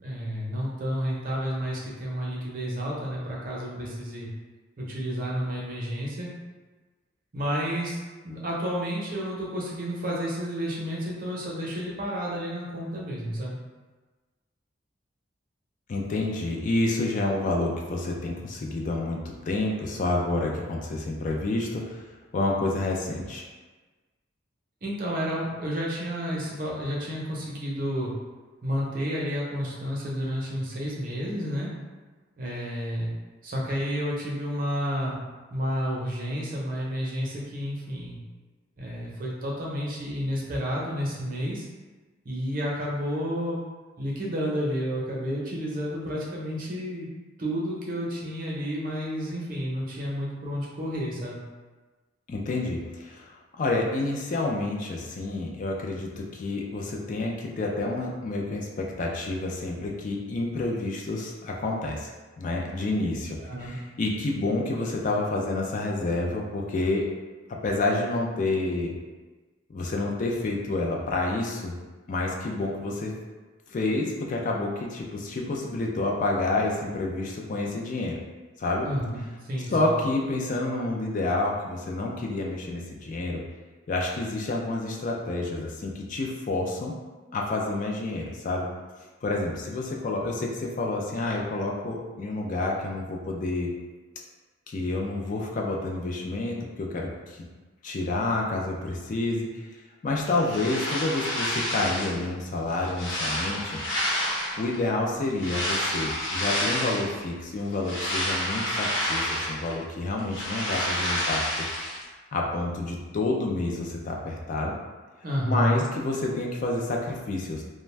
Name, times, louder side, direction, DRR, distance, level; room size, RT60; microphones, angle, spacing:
voice 1, 0.0-4.3 4.8-6.3 7.3-8.0 8.2-13.6 24.8-28.1 28.6-31.7 32.4-33.1 33.4-35.2 35.5-38.2 38.8-41.7 42.2-43.6 44.0-47.1 47.4-51.4 63.4-63.8 78.8-79.2 79.4-80.0 115.2-115.8, equal, 45° right, -4 dB, 0.7 m, -30 dB
voice 2, 15.9-19.2 19.4-22.0 22.3-23.4 52.3-62.1 62.4-67.1 67.5-69.0 69.7-71.7 72.1-73.1 73.7-78.2 78.6-78.9 79.7-83.4 83.9-86.9 87.3-88.7 89.2-93.7 94.7-97.4 97.8-99.7 100.0-103.8 104.6-111.7 112.3-114.8 115.4-117.6, left 2 dB, 40° left, 0 dB, 0.3 m, -29 dB
sound 1, 100.2-102.2 102.7-104.8 105.4-107.2 107.6-109.8 110.1-112.0, left 1 dB, 80° left, 0.9 m, -29 dB
2.5 x 2.1 x 3.2 m, 1.3 s
head